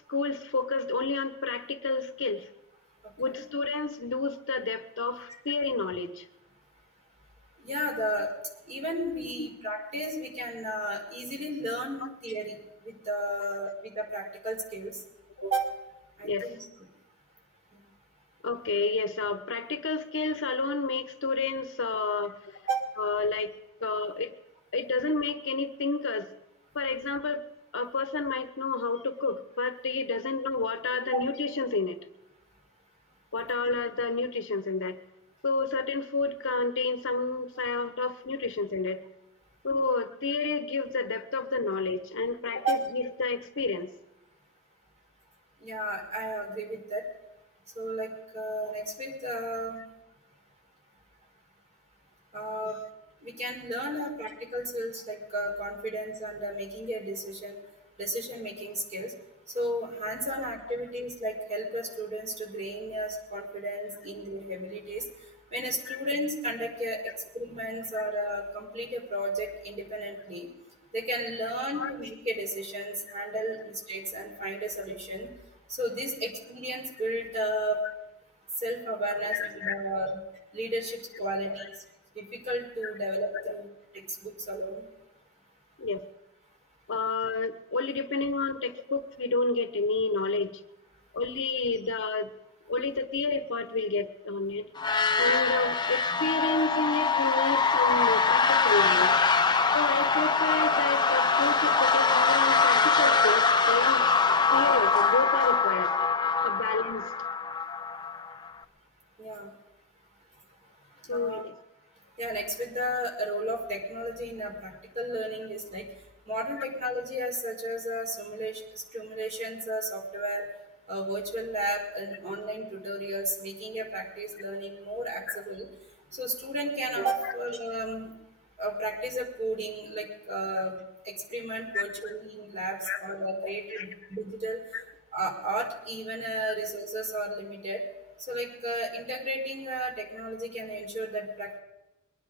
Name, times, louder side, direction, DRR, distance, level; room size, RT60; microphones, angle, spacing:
voice 1, 0.1-2.5 3.2-6.3 9.2-9.5 12.0-12.1 16.2-16.5 18.4-22.6 22.9-23.5 23.8-24.3 24.7-26.3 26.7-27.4 27.7-32.0 33.3-35.0 35.4-39.0 39.6-43.9 52.6-52.8 53.9-54.2 60.3-60.8 64.0-64.1 65.8-66.0 67.2-67.3 68.0-68.1 71.4-71.9 77.7-77.8 79.3-80.1 81.1-81.7 82.8-83.0 83.3-83.5 85.8-86.0 86.9-90.5 91.1-92.3 92.7-94.7 95.2-99.2 99.7-104.1 104.5-105.9 106.4-107.1 111.1-111.5 116.6-116.7 125.2-125.4 127.2-127.4 130.5-130.6 131.7-132.2 132.8-133.0 133.4-133.9 134.7-134.8, left 3 dB, 65° left, 9 dB, 1.1 m, -30 dB
voice 2, 7.6-8.3 8.7-12.6 12.8-14.9 15.4-15.6 16.2-16.6 22.7-22.8 31.1-31.2 42.6-42.7 45.6-47.0 47.8-49.8 52.3-52.8 53.2-57.6 58.0-59.1 59.5-65.0 65.5-70.5 70.9-75.3 75.8-77.8 78.6-80.2 80.5-81.6 82.1-83.7 83.9-84.8 109.2-109.5 111.1-111.4 112.2-115.8 116.3-120.5 120.9-125.7 126.2-128.1 128.6-130.8 131.0-134.6 135.1-137.8 138.3-141.6, right 1 dB, 35° right, 0 dB, 5.4 m, -33 dB
sound 1, 94.8-108.5, left 5 dB, 20° left, 0.6 m, -24 dB
23.0 x 10.5 x 5.1 m, 0.96 s
head